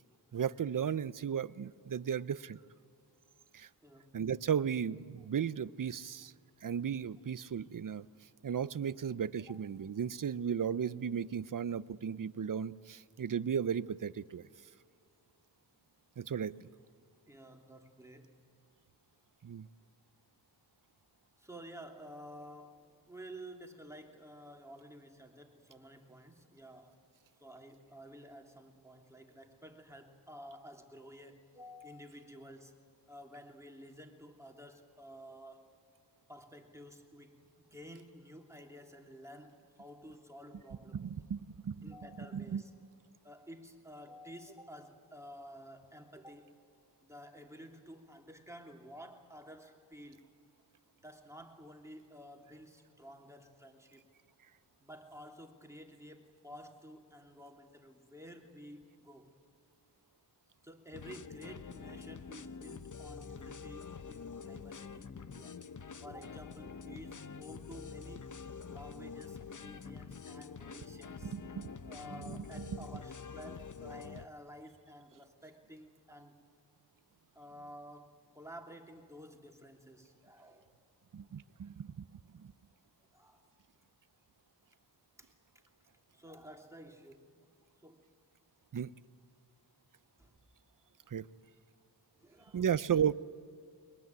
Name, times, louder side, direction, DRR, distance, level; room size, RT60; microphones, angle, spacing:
voice 1, 0.3-2.6 3.5-3.7 4.1-6.3 6.6-8.1 8.4-14.5 16.2-16.7 19.4-19.7 40.9-42.6 71.2-71.7 72.3-72.8 81.1-82.5 88.7-88.9 91.1-91.3 92.5-93.1, right 8 dB, 45° right, 17 dB, 0.6 m, -35 dB
voice 2, 3.8-4.2 9.5-9.6 17.3-18.5 21.4-27.0 27.4-32.8 33.1-35.7 36.3-41.0 41.8-42.7 43.2-46.6 47.0-50.3 51.0-54.0 54.8-59.4 60.6-65.6 66.0-68.4 68.7-71.3 71.9-76.3 77.3-80.7 83.1-83.5 85.2-85.3 86.1-87.4 87.8-88.1 90.2-90.4 92.2-92.9, equal, 5° right, 2 dB, 3.0 m, -52 dB
sound 1, 60.9-74.3, left 5 dB, 45° left, 0.8 m, -47 dB
22.0 x 21.5 x 9.5 m, 2.3 s
wide cardioid pair, 60°, 44 cm